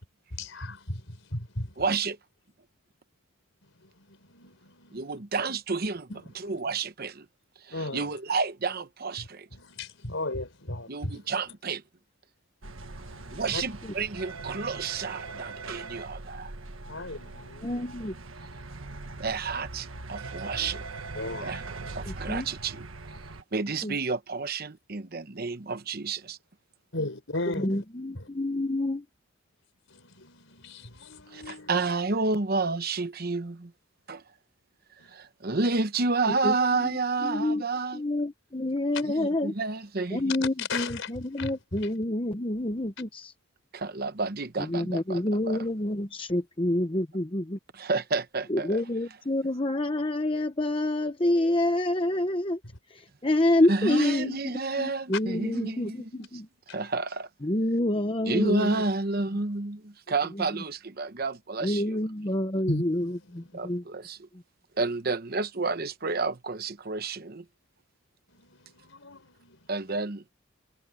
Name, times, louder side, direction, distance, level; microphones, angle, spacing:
voice 1, 0.3-1.8 3.6-5.2 6.1-6.6 7.7-8.2 9.2-11.5 12.9-13.6 16.9-17.9 19.1-19.3 20.5-20.7 21.1-21.7 26.9-27.8 29.9-31.9 35.0-35.1 40.4-41.9 56.7-56.8 62.7-62.9 63.2-63.8 68.3-69.7, left 2 dB, 65° left, 4.8 m, -37 dB
voice 2, 1.8-2.2 4.9-6.1 6.4-7.3 7.6-9.5 10.9-11.8 13.3-16.5 19.2-20.8 21.4-21.6 21.9-22.8 23.5-26.4 31.3-33.7 34.1-34.2 35.1-38.0 39.1-40.2 43.7-45.6 47.7-48.8 53.7-56.3 56.7-57.3 58.3-62.0 63.5-64.3 64.8-67.4 69.7-70.2, right 3 dB, 45° right, 0.9 m, -30 dB
sound 1, 12.6-23.4, right 3 dB, 75° right, 1.5 m, -41 dB
voice 3, 17.6-18.1 22.1-22.5 23.8-23.9 27.6-29.0 36.3-36.5 37.2-37.6 37.9-39.5 40.1-43.3 44.6-47.6 48.5-52.6 52.9-56.5 57.4-58.8 60.3-60.4 61.6-63.8, left 1 dB, 25° left, 0.9 m, -28 dB
head